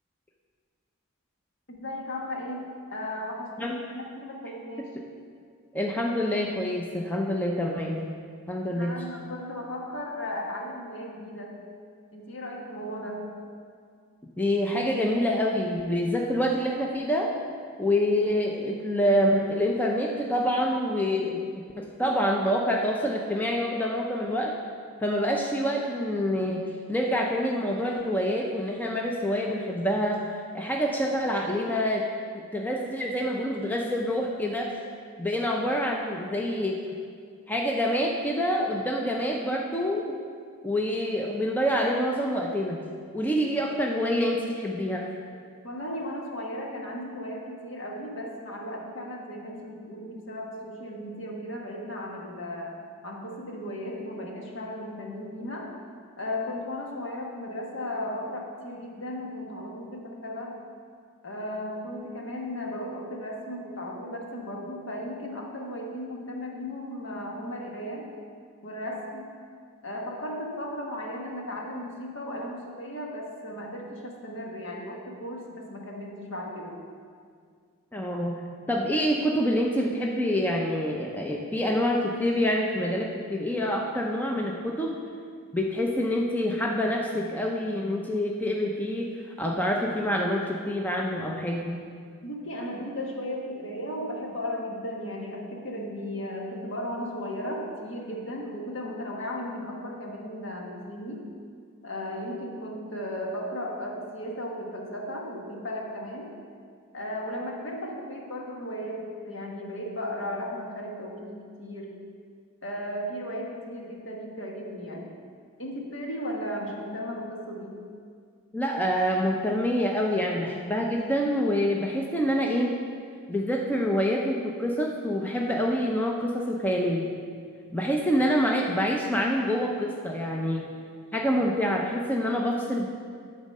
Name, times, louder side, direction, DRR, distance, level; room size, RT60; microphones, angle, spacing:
voice 1, 1.7-5.0 8.7-11.6 12.1-13.4 45.6-55.8 56.2-60.6 61.2-68.1 68.6-69.4 69.8-76.8 92.2-101.3 101.8-106.3 106.9-112.0 112.6-115.1 115.6-117.8, left 1 dB, 60° left, -1 dB, 1.4 m, -36 dB
voice 2, 5.7-8.0 8.5-8.9 14.4-17.3 17.8-24.5 25.0-26.6 26.9-30.2 30.5-32.0 32.3-34.7 35.2-36.8 37.5-40.0 40.6-42.8 43.1-45.1 77.9-78.4 78.7-85.0 85.5-89.1 89.4-91.8 118.5-122.7 123.3-127.1 127.7-130.6 131.1-132.9, equal, 10° left, -1 dB, 0.5 m, -26 dB
11.5 x 4.1 x 6.5 m, 2.1 s
head